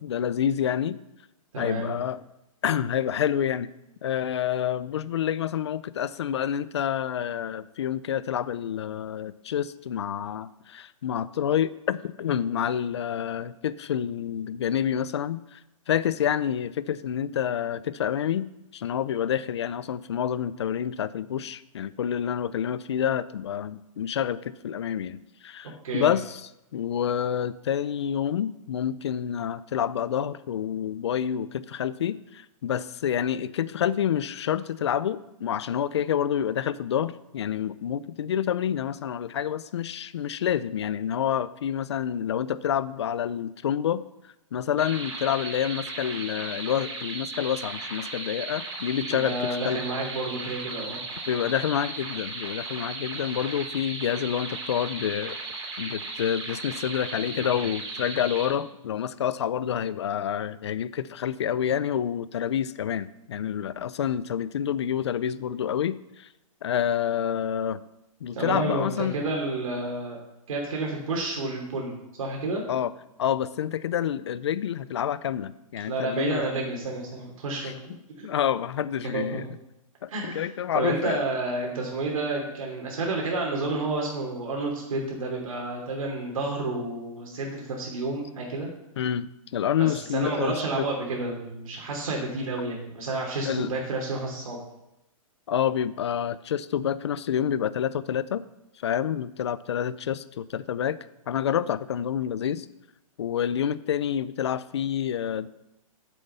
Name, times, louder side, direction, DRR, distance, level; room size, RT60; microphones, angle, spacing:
voice 1, 0.0-1.0 1.6-2.2 2.6-3.7 4.0-15.6 15.9-26.4 26.7-44.0 44.5-49.4 49.6-49.8 51.3-55.4 55.8-66.3 66.6-67.8 68.2-69.2 72.7-72.9 73.2-76.4 77.6-77.7 78.2-79.4 80.0-81.2 89.0-90.9 93.4-93.7 95.5-98.4 98.8-101.0 101.3-102.7 103.2-105.5, left 9 dB, 50° left, 17 dB, 0.5 m, -28 dB
voice 2, 1.5-1.9 25.8-26.1 49.1-51.0 68.3-70.2 70.5-72.6 75.9-78.3 79.1-79.4 80.1-80.5 80.7-88.7 89.8-94.6, right 2 dB, 70° right, -1 dB, 3.1 m, -30 dB
sound 1, 44.8-58.5, right 3 dB, 50° right, 3.8 m, -36 dB
9.1 x 7.6 x 6.8 m, 0.89 s
hypercardioid pair, 180°, 18 cm